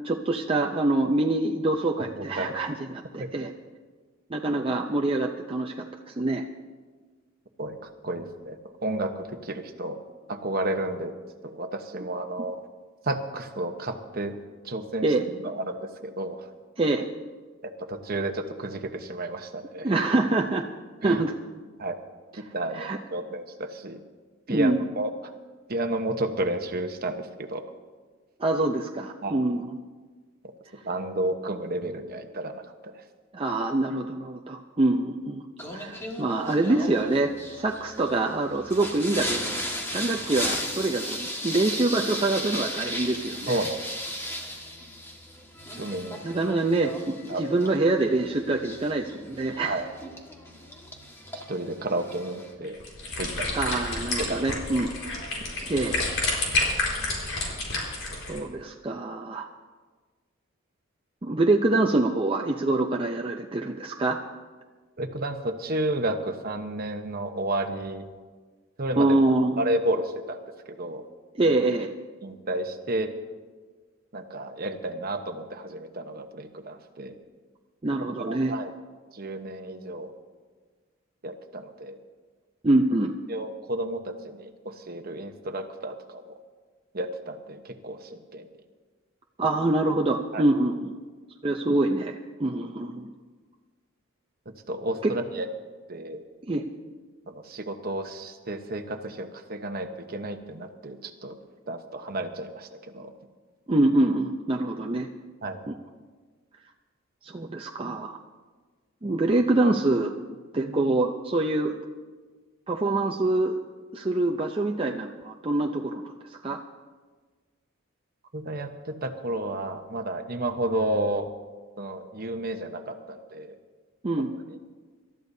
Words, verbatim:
ちょっとしたあのミニ同窓会みたいな感じになって、えー、なかなか盛り上がって楽しかったですね。すごいかっこいいですね。音楽できる人憧れるんで、ちょっと私もあのサックスを買って挑戦してるのがあるんですけど、えーえー、やっぱ途中でちょっとくじけてしまいましたね。はい、ギターに挑戦したし、ピアノも、うん、ピアノもちょっと練習したんですけど。あ、そうですか。うん、バンドを組むレベルには至らなかったです。ああ、なるほど、なるほど。うんうん、まあ、あれですよね。サックスとかあのすごくいいんだけど、管楽器はとにかく練習場所を探すのが大変ですよね。なかなかね、自分の部屋で練習ってわけにいかないですもんね。はい、一人でカラオケに行って、ああ、なんかね。うん、ええ、そうですか。ブレイクダンスの方はいつ頃からやられてるんですか？ブレイクダンスは中学さんねんの終わり、それまでバレーボールしてたんですけど、ええ、引退して、なんかやりたいなと思って始めたのがブレイクダンスで。なるほどね。はい、じゅうねん以上やってたので、うんうん、子供たちに教えるインストラクターとかもやってたんで、結構真剣に。ああ、なるほど。はい、うんうん、それはすごいね。うんうん、ちょっとオーストラリアでその仕事をして生活費を稼がないといけないってなって、ちょっとダンスと離れちゃいましたけど。うんうんうん、なるほどね。はい、うん、そうですか。ブレイクダンスってこう、そういうパフォーマンスする場所みたいなのはどんなところなんですか？僕がやってた頃はまだ今ほどその有名じゃなかったんで、うん、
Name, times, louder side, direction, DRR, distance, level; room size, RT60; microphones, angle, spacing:
voice 1, 0.0-3.5 4.3-5.7 6.2-6.4 15.0-15.2 16.8-17.1 19.8-20.7 21.0-21.3 22.7-23.0 24.5-24.8 28.4-29.6 33.3-35.4 35.7-43.6 46.2-49.7 53.5-54.9 55.6-56.0 57.3-57.5 58.3-59.5 61.2-64.2 69.0-69.6 71.4-71.9 77.8-78.5 82.6-83.1 89.4-90.9 91.4-93.1 95.0-95.1 96.5-96.6 103.7-105.1 105.7-105.8 107.2-108.1 109.0-110.1 110.5-111.8 112.7-113.6 113.9-116.6 124.0-124.3, right 2 dB, 25° right, 1 dB, 0.6 m, -25 dB
voice 2, 2.2-2.6 3.2-3.3 7.6-10.0 10.3-11.1 11.4-12.6 13.0-14.3 14.6-16.5 17.6-19.9 21.0-21.2 21.8-22.0 22.3-24.0 24.5-25.3 25.7-27.7 29.2-29.4 30.8-33.0 43.5-43.8 45.8-46.2 47.3-47.4 49.6-49.9 51.5-52.8 53.2-53.6 54.2-54.4 65.0-68.1 68.8-69.2 69.6-71.0 71.5-71.6 72.2-73.1 74.1-77.1 78.2-78.7 79.1-80.1 81.2-82.0 83.3-86.4 86.9-88.5 90.3-90.5 94.7-95.5 95.9-96.2 97.3-101.4 101.7-103.1 105.4-105.6 118.3-121.3 121.8-123.5 124.2-124.3, right 1 dB, 50° right, 6 dB, 1.0 m, -32 dB
Singing, 35.6-52.5, equal, 10° left, 1.7 m, -36 dB
sound 1, 52.6-58.4, left 2 dB, 75° left, 4.4 m, -29 dB
27.0 x 13.5 x 2.7 m, 1.4 s
head